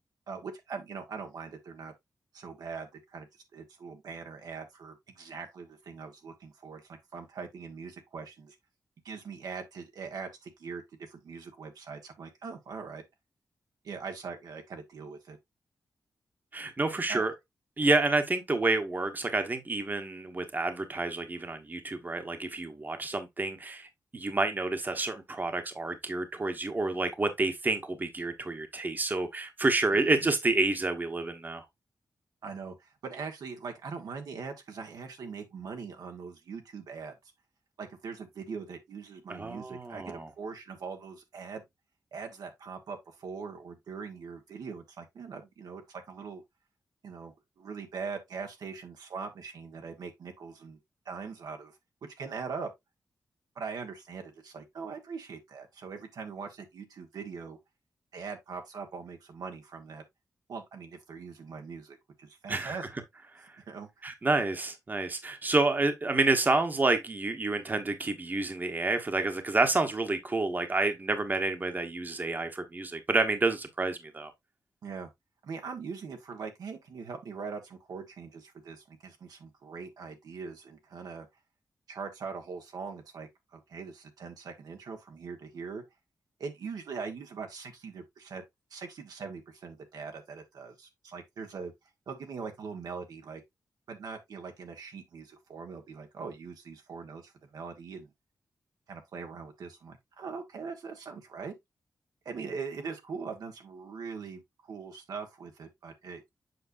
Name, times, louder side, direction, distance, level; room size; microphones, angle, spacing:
voice 1, 0.3-1.9 2.3-3.3 3.5-8.5 9.0-13.0 13.8-15.4 16.9-17.2 17.8-17.9 29.9-30.3 32.4-37.1 37.8-41.6 42.1-46.4 47.0-50.8 51.0-52.7 53.5-57.6 58.1-60.0 60.5-62.9 63.7-63.9 74.8-75.1 75.4-81.3 81.9-85.8 86.4-88.4 88.7-91.7 92.1-93.4 93.9-98.1 98.9-101.5 102.2-106.3, right 5 dB, 85° right, 1.6 m, -41 dB
voice 2, 16.5-17.3 17.8-31.6 39.3-40.3 62.5-62.8 63.3-63.5 64.0-74.3, right 2 dB, 30° right, 1.1 m, -29 dB
7.8 x 5.3 x 2.6 m
wide cardioid pair, 105°, 6 cm